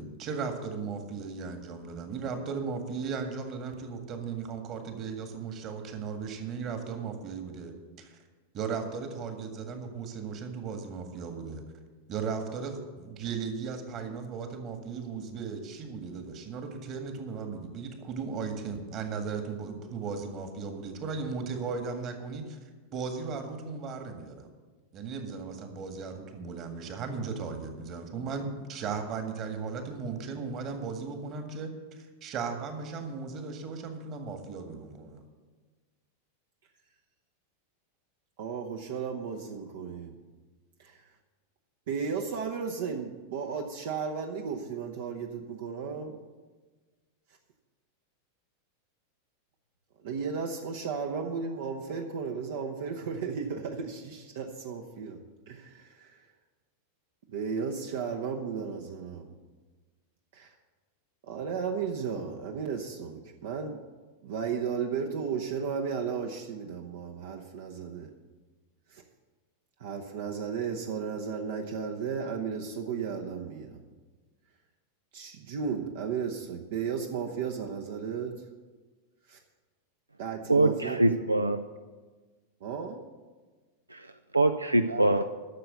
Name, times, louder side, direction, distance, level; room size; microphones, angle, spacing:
voice 1, 0.0-8.2 8.5-11.6 12.1-22.6 22.9-24.5 24.9-35.2, right 5 dB, 35° right, 1.8 m, -36 dB
voice 2, 38.4-40.2 40.8-41.1 41.9-46.2 50.0-55.2 55.5-56.2 57.3-59.3 60.3-60.5 61.2-63.8 64.2-68.1 68.9-69.0 69.8-73.8 75.1-78.4 79.3-79.4 80.2-81.2 82.6-83.0, right 6 dB, 55° right, 0.9 m, -34 dB
voice 3, 80.5-81.6 83.9-84.1 84.3-85.2, right 2 dB, 85° right, 0.4 m, -23 dB
12.0 x 6.8 x 8.2 m
figure-of-eight pair, 90°, 0 cm